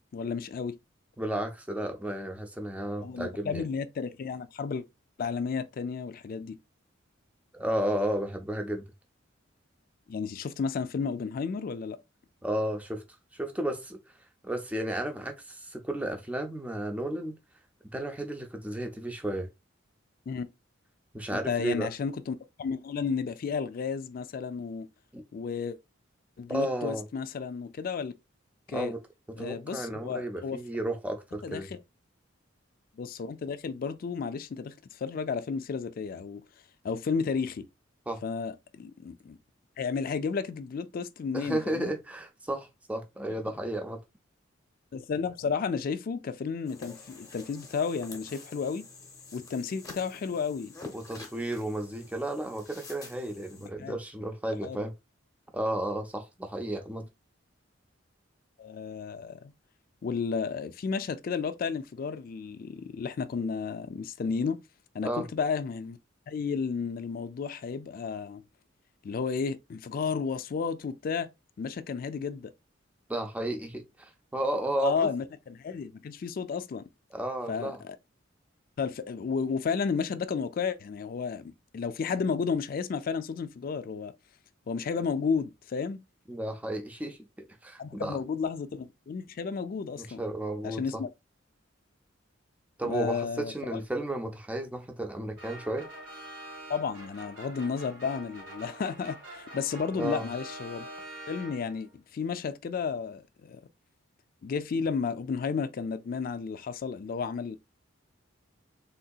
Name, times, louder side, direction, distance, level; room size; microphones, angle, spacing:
voice 1, 0.1-0.8 3.0-4.8 5.2-6.6 10.1-12.0 20.3-20.5 21.3-24.9 25.3-25.8 26.4-28.1 28.7-28.9 29.4-30.6 31.4-31.8 33.0-36.4 36.8-37.7 38.2-39.4 39.8-41.9 44.9-48.9 49.3-50.7 53.6-54.0 54.6-54.8 58.6-59.5 60.0-64.6 64.9-66.0 66.3-68.4 69.0-71.3 71.6-72.5 74.8-76.8 77.5-78.0 78.8-84.1 84.7-86.0 87.8-90.2 90.6-91.1 92.8-93.8 96.7-100.9 101.3-103.6 104.4-107.6, left 5 dB, 45° left, 0.3 m, -32 dB
voice 2, 1.2-3.6 7.5-8.8 12.4-13.0 13.3-14.0 14.4-17.4 17.9-19.5 21.1-21.9 25.1-25.2 26.5-27.0 28.7-29.0 29.4-31.7 38.1-38.2 41.3-44.0 50.9-54.9 55.5-57.0 65.0-65.3 73.1-75.1 77.1-77.8 86.3-88.2 90.0-91.0 92.8-95.9 99.9-100.3, right 1 dB, 5° right, 0.5 m, -33 dB
sound 1, 46.7-53.7, left 3 dB, 20° left, 0.8 m, -48 dB
Trumpet Fanfare, 95.4-101.9, right 1 dB, 70° right, 1.6 m, -45 dB
3.5 x 2.7 x 2.3 m
head